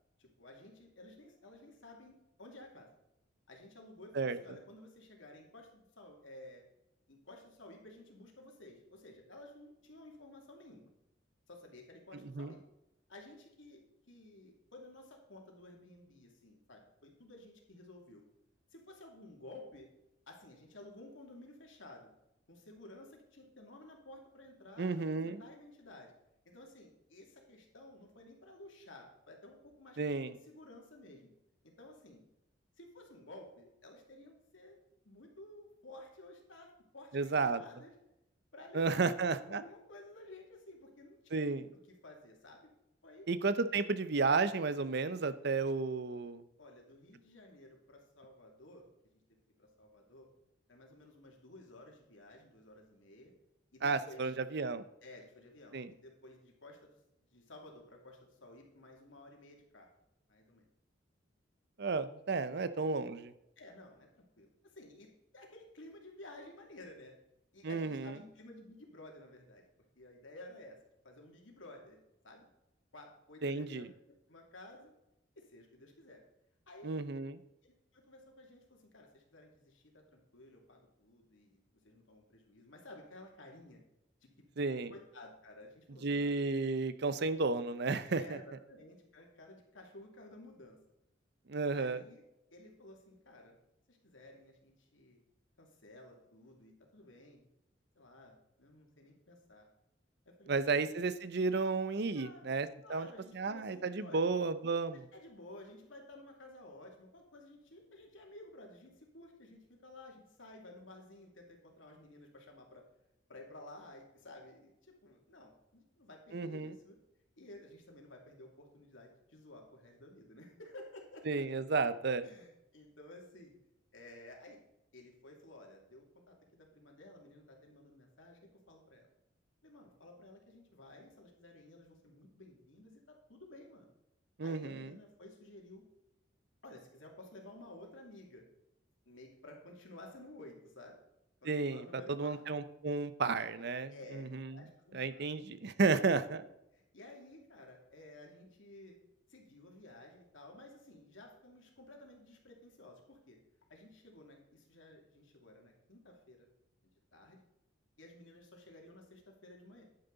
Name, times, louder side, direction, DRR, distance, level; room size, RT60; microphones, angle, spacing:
voice 1, 0.2-2.9 3.5-6.6 7.1-10.9 11.5-12.6 13.1-13.8 14.1-18.2 18.7-19.9 20.3-22.1 22.5-26.1 26.4-31.3 31.6-32.2 32.8-34.8 35.0-37.9 38.5-39.1 39.5-41.7 42.0-42.7 43.0-43.3 46.6-48.8 49.3-50.3 50.7-53.3 53.7-54.3 55.0-59.9 60.3-60.6 62.6-62.7 63.6-67.1 67.5-69.6 69.9-70.8 71.0-72.0 72.2-72.5 72.9-74.9 75.4-76.2 76.7-77.0 77.6-83.8 84.2-84.5 84.9-86.3 88.0-90.8 91.6-92.2 92.5-93.6 93.9-95.2 95.6-97.5 98.0-99.7 100.3-100.8 102.1-102.6 102.8-104.4 104.9-112.8 113.3-117.0 117.4-121.4 122.2-123.5 123.9-124.6 124.9-128.4 128.7-129.1 129.6-133.9 134.4-135.8 136.6-138.5 139.1-141.0 141.4-142.4 143.9-145.2 145.9-146.0 146.7-148.9 149.3-153.4 153.7-156.5 157.1-157.4 158.0-159.8, left 1 dB, 80° left, 1 dB, 2.7 m, -54 dB
voice 2, 12.2-12.5 24.8-25.4 30.0-30.3 37.1-37.6 38.7-39.6 41.3-41.6 43.3-46.4 53.8-54.8 55.7-55.9 61.8-63.3 67.6-68.2 73.4-73.9 76.8-77.4 84.6-84.9 86.0-88.4 91.5-92.0 100.5-103.1 103.3-105.1 116.3-116.7 121.3-122.2 134.4-134.9 141.4-144.6 144.9-146.4, right 4 dB, 55° right, 13 dB, 0.7 m, -33 dB
10.5 x 9.5 x 4.0 m, 0.85 s
head